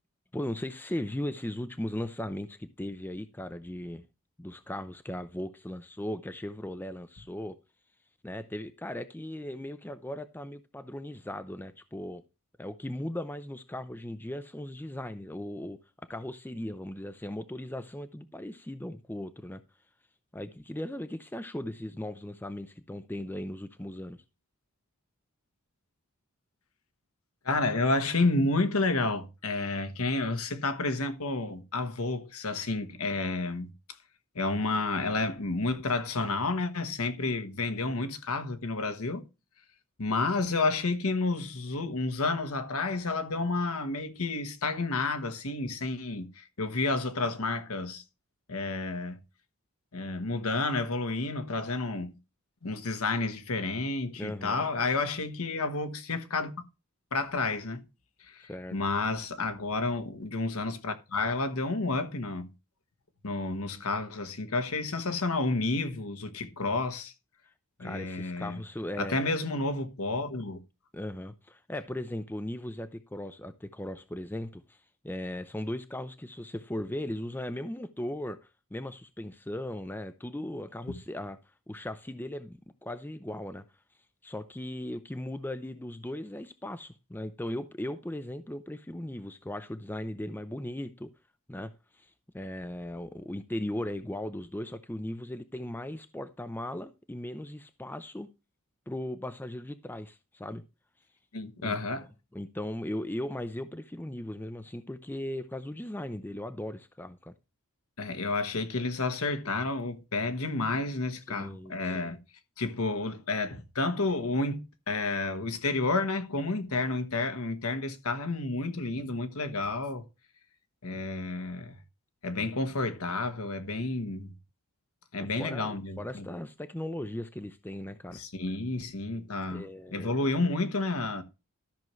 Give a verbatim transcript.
Pô, não sei se você viu esses últimos lançamentos que teve aí, cara, de dos carros que a Volks lançou, que a Chevrolet lançou, né? Teve, cara, é que meio que agora tá meio que padronizado, né? Tipo, é o que muda mais nos carros hoje em dia são os designs, o, a carroceria, vamos dizer assim, a motorização é tudo parecido um com o outro, né? Aí que- queria saber o que que você achou desses novos lançamentos que estão tendo aí nos últimos anos. Cara, eu achei muito legal. É, quem eu citar, por exemplo, a Volks, assim, é, é uma, ela é muito tradicional, né? Sempre vendeu muitos carros aqui no Brasil, mas eu achei que nos u- uns anos atrás ela deu uma meio que estagnada, assim, sem. Eu vi as outras marcas é, mudando, evoluindo, trazendo um- uns designs diferentes e Aham, tal. Aí eu achei que a Volks tinha ficado para trás, né? certo. Mas agora, de uns anos para cá, ela deu um up no, no- nos carros, assim, que eu achei sensacional. O Nivus, o T-Cross, Cara, esses carros, até é, mesmo o novo Polo. aham. É, por exemplo, o Nivus e a T-Cross, a T-Cross, por exemplo, é, são dois carros que, se você for ver, eles usam o mesmo motor, mesma suspensão, né? Tudo, a carroce- a- o chassi dele é quase igual, né? Só que o que muda ali dos dois é espaço, né? Então eu, eu, por exemplo, eu prefiro o Nivus, que eu acho o design dele mais bonito, né? É, o o interior é igual dos dois, só que o Nivus ele tem mais porta-mala e menos espaço pro passageiro de trás, sabe? En- Aham. Então eu, eu, mas eu prefiro o Nivus mesmo assim, porque por causa do design dele, eu adoro esse carro, cara. É, eu achei que eles acertaram o pé demais nesse carro. Sim, sim. É, tipo, é, tanto o, in- é, o exterior, né, como o interno. O interno, o interno desse carro é muito lindo, muito legal. É, é bem confortável, é bem, é bem legal Fora, mesmo. fora essas tecnologias que eles têm, né, cara? Sim, sim, tá. É, Evoluiu muito, né?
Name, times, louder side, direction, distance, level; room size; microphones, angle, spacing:
voice 1, 0.3-4.0 4.4-7.6 8.2-12.2 12.6-15.8 16.1-19.6 20.3-24.2 54.2-54.7 58.5-58.8 67.8-69.3 70.9-74.8 75.0-78.4 78.7-81.4 81.7-83.6 84.2-91.1 91.5-98.3 98.9-100.6 101.6-102.0 102.3-107.3 111.3-112.1 125.2-128.2 129.5-130.1, left 1 dB, 10° left, 0.5 m, -38 dB
voice 2, 27.4-33.7 34.3-39.2 40.0-48.0 48.5-49.2 49.9-52.2 52.6-56.5 57.1-57.8 58.2-62.5 63.2-67.1 67.8-68.6 69.0-70.6 101.3-102.0 108.0-112.2 112.6-120.0 120.8-121.8 122.2-124.3 125.1-126.3 128.1-131.2, left 3 dB, 80° left, 1.2 m, -30 dB
13.0 x 6.1 x 3.1 m
head